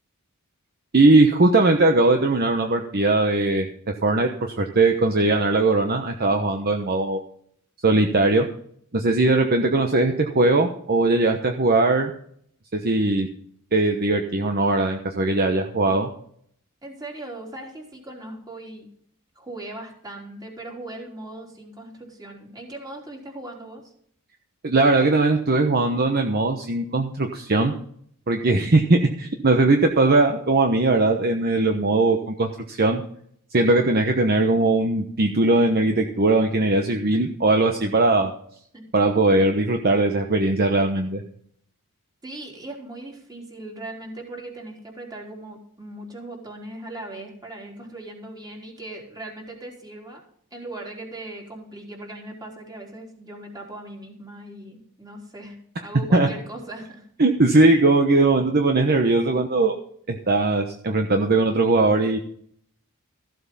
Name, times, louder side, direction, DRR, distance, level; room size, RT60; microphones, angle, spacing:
voice 1, 0.9-3.7 4.0-7.2 7.8-8.5 8.9-12.1 12.7-13.3 13.7-16.1 24.6-27.7 28.3-33.0 33.5-38.3 38.9-41.2 56.1-56.3 57.2-59.8 60.1-62.2, right 2 dB, 45° right, 4 dB, 1.1 m, -20 dB
voice 2, 16.8-18.9 19.4-23.8 37.1-37.2 38.7-38.9 42.2-50.2 50.5-57.1, right 2 dB, 20° right, 0 dB, 3.6 m, -39 dB
14.5 x 7.9 x 5.5 m, 0.62 s
head